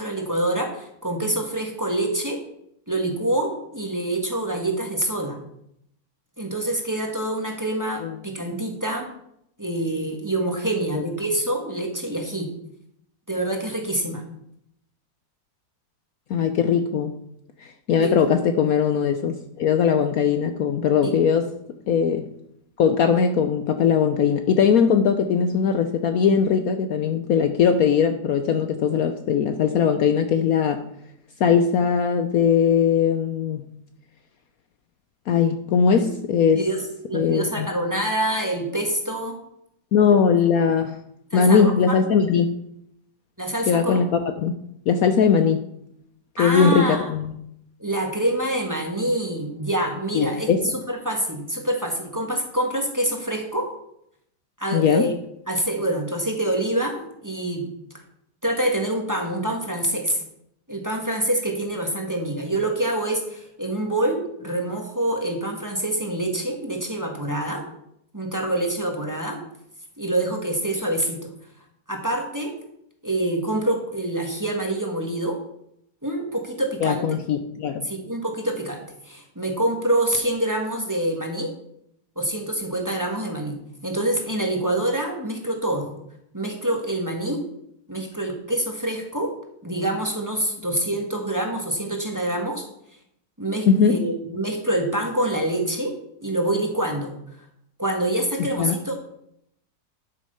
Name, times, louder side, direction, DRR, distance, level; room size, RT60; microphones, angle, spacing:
voice 1, 0.0-2.4 2.9-5.4 6.4-9.1 9.6-12.5 13.3-14.2 18.0-18.1 21.0-21.2 35.9-36.1 36.5-39.3 41.3-42.0 43.4-44.0 46.4-47.1 47.8-53.7 54.6-55.1 55.5-57.7 58.4-60.2 60.7-67.6 68.1-69.4 70.0-71.3 71.9-72.5 73.0-75.4 76.0-77.1 77.8-81.5 82.1-85.9 86.3-87.4 87.9-89.3 89.6-92.6 93.4-96.0 96.2-97.1 97.8-99.0, right 1 dB, 10° right, 1 dB, 1.6 m, -26 dB
voice 2, 16.3-17.1 17.6-21.5 21.9-22.3 22.8-30.8 31.4-33.7 35.3-36.6 37.1-37.7 39.9-41.0 41.3-42.5 43.7-44.5 44.9-45.6 46.4-47.3 50.1-50.6 54.7-55.1 76.8-77.9 93.7-94.0 98.4-98.8, left 6 dB, 65° left, 8 dB, 1.0 m, -20 dB
12.0 x 6.3 x 5.6 m, 0.75 s
omnidirectional pair, 1.8 m